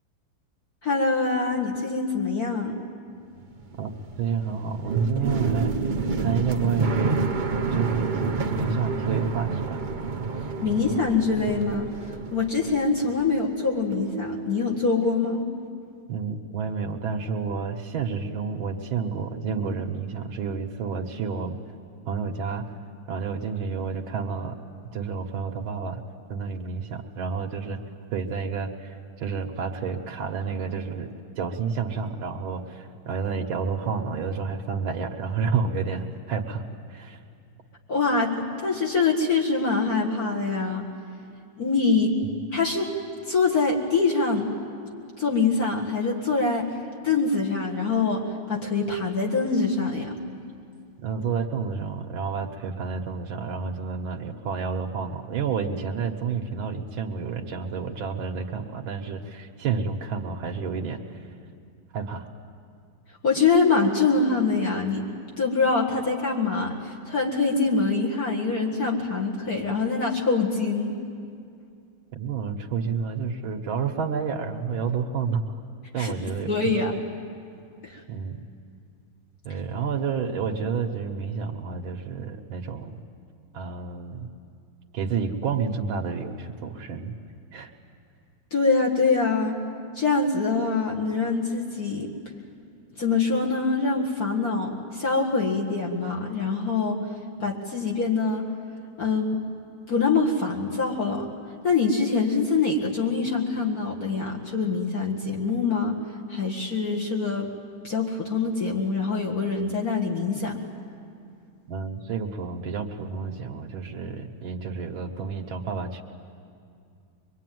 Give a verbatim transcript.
Hello 啊，你最近怎么样？啊，最近很好。我们今天来谈一下关于就是冥想之类的话题吧。冥想之类吗？我之前从来没有做过冥想，你有做过吗？嗯，我也没有，但是我现实中我见过见过人冥想。是有一次我去我朋友家，然后就进去以后我就看到，就是我朋友他爸爸在那里冥想，然后就是腿在一个，就是把腿卡在那个就是脚心向上，然后然后在那里摇头晃脑，有的时候还翻白眼儿，然后让我有点害怕。哇，但是这个确实蛮害怕的呀。你，他是坐在地上做冥想，还是坐在凳子上，然后把腿盘在凳子上呀？嗯，坐在凳子上，然后把腿盘在凳子上，然后就在那里晃摇头晃脑的。因为我以前在综艺频道里见过有人这样，所以我知道他是在干嘛。但是现实中看到还是有一点害怕。我觉得还蛮震撼的呀，你都不知道他在干嘛，突然推进门一看，一个人这样盘腿，然后在那抽筋。也不能抽筋啊，就是主要是翻白眼儿，然后摇头晃脑，让我觉得有一点，所以啊，嗯，对。然后就是我觉得就是冥想的话，就是那种，嗯，给自己一个光明正大的理由去走神。对呀，对呀，这样子的话，能让自己怎么说呢？让烦恼销毁一点吧，然后把自己变得嗯不那么烦躁了。那你之前是在哪个综艺上看到的呀？这个冥想节目吗？还是是个比较普通的节目，然后有个人在那里冥想？嗯，是一个普通比较普通的节目，就是也就是有个综艺叫《爸爸去》。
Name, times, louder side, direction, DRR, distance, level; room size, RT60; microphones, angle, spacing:
voice 1, 0.8-2.7 10.6-11.9 12.3-15.4 37.9-40.8 41.6-42.2 42.5-42.9 43.3-44.5 45.2-46.7 47.0-50.1 63.2-65.1 65.4-71.0 76.0-76.1 76.5-76.9 77.8-78.0 88.5-89.5 90.0-92.1 93.0-97.0 97.4-98.5 99.0-99.4 99.9-101.3 101.6-106.0 106.3-107.5 107.8-110.6, left 4 dB, 50° left, -2 dB, 2.3 m, -24 dB
sound 1, 3.4-13.5 13.8-14.6, right 4 dB, 60° right, 0.4 m, -29 dB
voice 2, 4.2-5.8 6.2-9.8 16.1-21.6 22.1-22.7 23.1-24.6 24.9-26.0 26.3-27.8 28.1-36.6 36.9-37.2 51.0-61.3 61.9-62.3 72.1-75.6 75.9-76.8 78.1-78.4 79.4-83.0 83.5-84.3 84.9-87.2 87.5-87.7 111.7-116.0, right 5 dB, 80° right, 2 dB, 2.0 m, -30 dB
24.0 x 23.0 x 9.3 m, 2.4 s
omnidirectional pair, 2.2 m